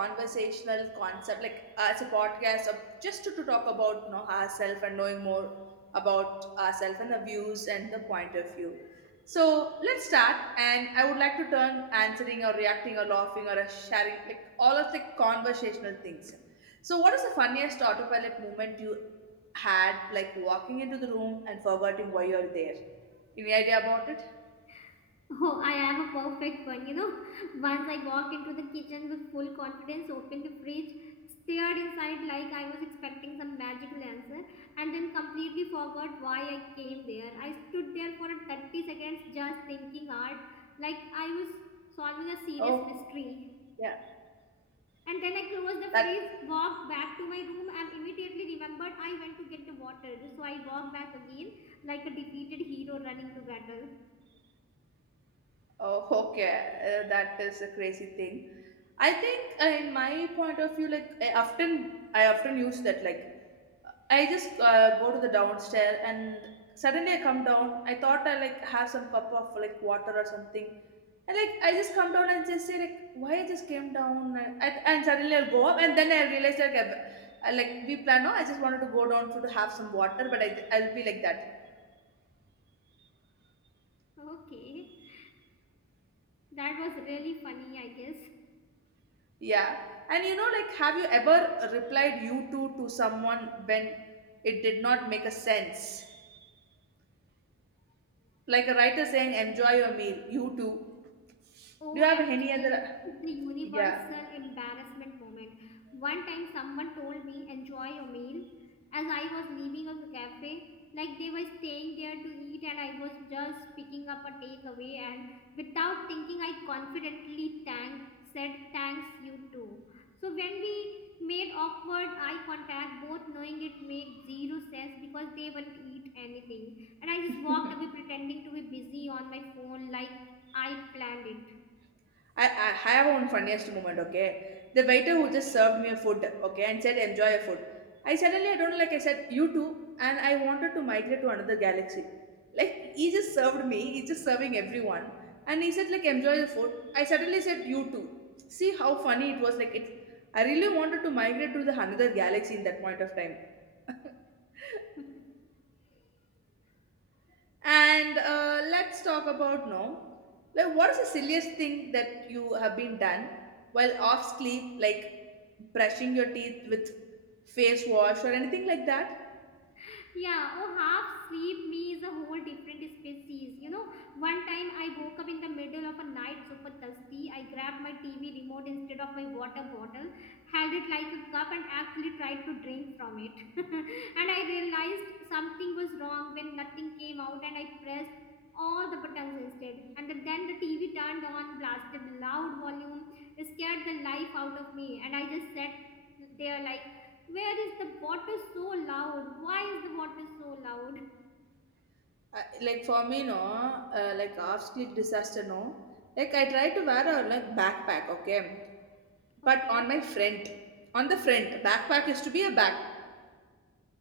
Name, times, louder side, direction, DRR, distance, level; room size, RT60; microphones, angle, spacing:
voice 1, 0.0-5.5 5.9-8.8 9.3-16.2 16.8-19.0 19.5-22.8 23.4-24.2 42.6-42.9 43.8-44.0 45.9-46.1 55.8-58.4 59.0-63.2 63.8-66.5 66.8-70.8 71.3-77.1 77.4-81.4 89.4-94.0 94.4-96.4 98.5-100.9 101.9-102.9 103.6-104.0 132.4-137.7 138.0-142.1 142.5-145.1 145.5-148.1 148.6-149.9 150.3-153.4 154.6-154.9 157.6-160.0 160.5-163.4 163.7-165.1 165.6-166.9 167.6-169.2 202.3-205.8 206.2-208.6 209.5-210.6 210.9-212.7, right 5 dB, 45° right, 11 dB, 0.3 m, -28 dB
voice 2, 8.5-9.0 24.7-25.0 25.3-31.1 31.5-41.5 42.0-43.5 45.1-53.9 84.2-85.3 86.5-88.3 101.8-102.8 103.0-108.5 108.9-110.6 110.9-118.0 118.3-130.2 130.5-131.4 135.4-135.6 155.0-155.2 169.8-188.1 188.5-195.8 196.2-201.0 209.6-209.8, left 4 dB, 30° left, 9 dB, 0.4 m, -37 dB
7.3 x 5.4 x 6.8 m, 1.5 s
head